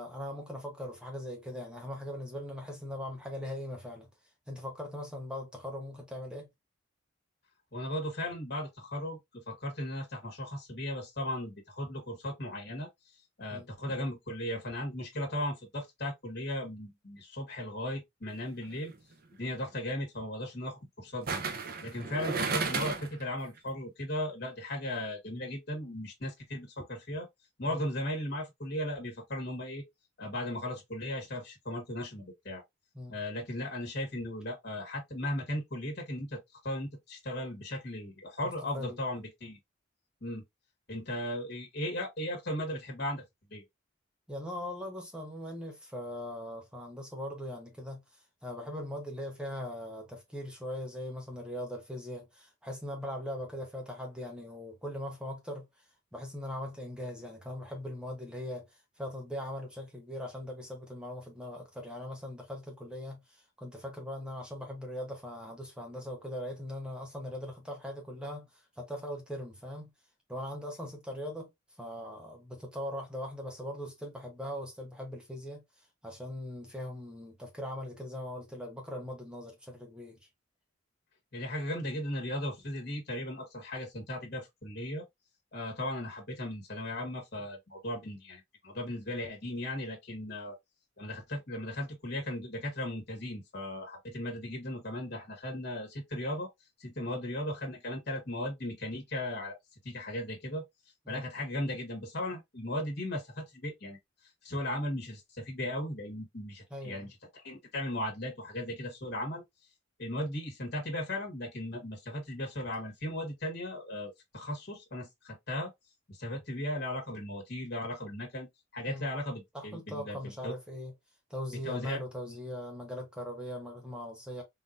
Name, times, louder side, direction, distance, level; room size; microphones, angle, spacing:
voice 1, 0.0-4.1 4.5-6.5 13.5-13.7 27.6-27.8 32.9-33.2 38.4-39.0 44.3-55.7 56.1-69.9 70.3-71.5 71.8-75.6 76.0-80.2 97.1-97.2 101.1-101.2 106.7-107.1 118.9-119.0 119.5-120.9 121.3-124.4, left 1 dB, 5° right, 0.8 m, -40 dB
voice 2, 7.7-12.9 13.4-18.9 19.4-21.4 21.8-27.3 27.6-29.8 30.2-32.6 33.1-39.6 40.2-40.4 40.9-43.2 43.5-43.6 81.3-85.0 85.5-90.6 91.0-96.5 96.8-99.6 99.8-100.6 101.1-104.0 104.4-107.1 107.3-109.4 110.0-115.7 116.1-118.5 118.7-120.5 121.5-122.0 122.3-122.4, left 1 dB, 50° left, 1.4 m, -37 dB
sound 1, 18.6-18.9 21.3-23.2 23.6-23.7, right 4 dB, 45° right, 0.7 m, -33 dB
3.7 x 2.8 x 2.4 m
head